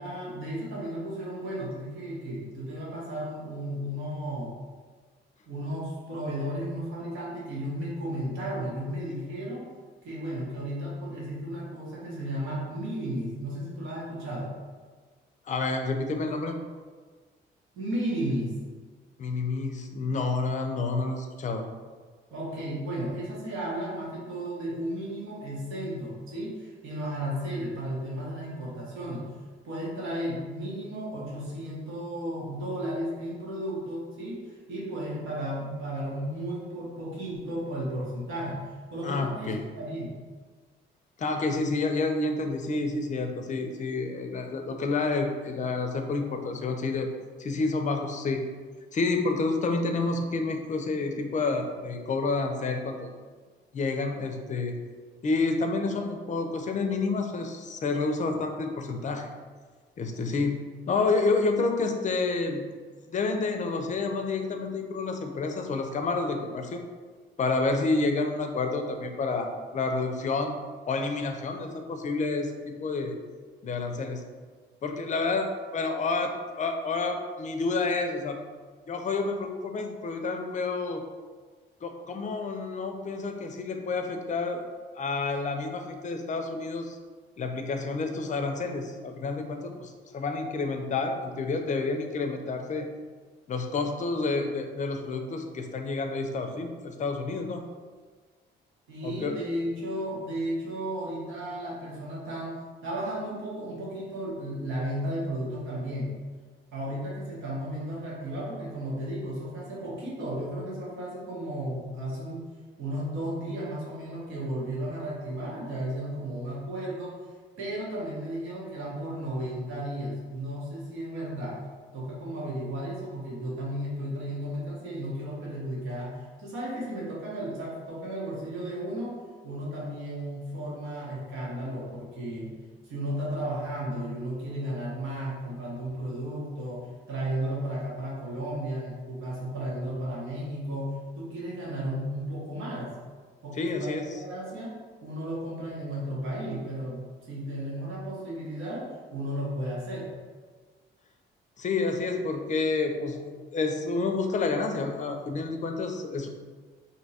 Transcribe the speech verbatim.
Ah, de hecho, también me pusieron, bueno, tienes que, que yo te voy a pasar un- un- uno- unos proveedores, unos fabricantes que ellos me comentaron, ellos me dijeron que, bueno, que ahorita pues, existe una cosa que se llama Minimis. No sé si tú la has escuchado. A ver, repíteme el nombre. Minimis. Minimis. No, no, no, no lo he escuchado. Ok, bueno, esa se habla más que todo de un mínimo exento, ¿sí? En los aranceles para el tema de las importaciones. Puedes traer mínimo ochocientos dólares en productos, ¿sí? Y puedes pagar, pagar muy po- poquito por el porcentaje. Por otra Ah, parte, ok. eso está bien. Ah, ok, sí, sí, ya, ya, ya entendí, sí, sí, cierto, sí, sí, eh, la- la- lo que es la, la hacer por importación, sí, de- sí, sí, son bajos, sí. Sí, porque nosotros también tenemos aquí en México ese tipo de, de cobro de arancel cuando llegan, este, y también eso, por cuestiones mínimas, pues se reduce bastante el porcentaje, este, sí. No, yo, yo, yo creo que este, deben de negociar más directamente, yo creo, las empresas o las cámaras de comercio para ver si llegan a un acuerdo también para la reducción o eliminación de ser posible ese tipo de, de aranceles. Porque la verdad, bueno, ahora, ahora- ahora mi duda es, o sea, yo, ojo, yo me preocupo por México, pero yo también veo co- cómo no pienso que sí le puede afectar a la misma gente de Estados Unidos la aplicación de estos aranceles. Al final de cuentas, pues se van a incrementar, en teoría deberían incrementarse los costos de, de- de los productos que están llegando a Estados Unidos, Estados Unidos, ¿no? ¿O qué? Sí, de hecho, de hecho, ahorita las personas están, está bajando un poco, un poquito la venta de productos también. Ahorita que se están volviendo a reactivar, porque como te digo, eso fue hace poquito, yo creo que eso fue hace como, hace un- unos dos días más o menos que volvieron a reactivar, ya hicieron como un acuerdo, pero también me dijeron que eran por noventa días. No sé si es verdad, toca como averiguar eso, porque yo también estoy trayendo mercancía y no quiero perjudicar. Tú sabes que si me tocan el, sa- tocan el bolsillo de uno, uno también forma escándalo, porque si uno está trabajando y uno quiere ganar más comprando un producto, trayéndolo para acá, para Colombia, en tu caso trayéndolo para México, tú quieres ganar un, un poco más, porque Sí, si así valga la es. gracia, uno lo compra en nuestro país, pero si tenemos la posibilidad, uno lo puede hacer. Sí, así es, porque pues, es, uno busca la ganancia. A final de cuentas, es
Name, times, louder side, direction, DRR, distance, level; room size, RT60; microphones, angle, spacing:
voice 1, 0.0-4.5 5.5-9.7 10.0-14.5 17.7-18.5 22.3-29.3 29.6-38.6 38.9-40.2 98.9-102.5 102.8-106.1 106.7-112.4 112.8-117.2 117.6-121.6 121.9-129.2 129.4-132.5 132.8-142.9 143.4-144.7 145.0-150.1, right 1 dB, 90° right, -6 dB, 1.1 m, -34 dB
voice 2, 15.5-16.6 19.2-21.6 39.0-39.7 41.2-47.1 47.4-48.4 48.9-53.1 53.7-54.8 55.2-59.3 60.0-62.6 63.1-66.8 67.4-70.6 70.9-73.2 73.6-74.2 74.8-78.4 78.9-81.0 81.8-84.6 85.0-87.0 87.4-92.9 93.5-97.6 99.0-99.4 143.6-144.2 151.6-156.3, left 3 dB, 40° left, 5 dB, 0.4 m, -29 dB
2.7 x 2.2 x 4.1 m, 1.5 s
cardioid pair, 90°, 20 cm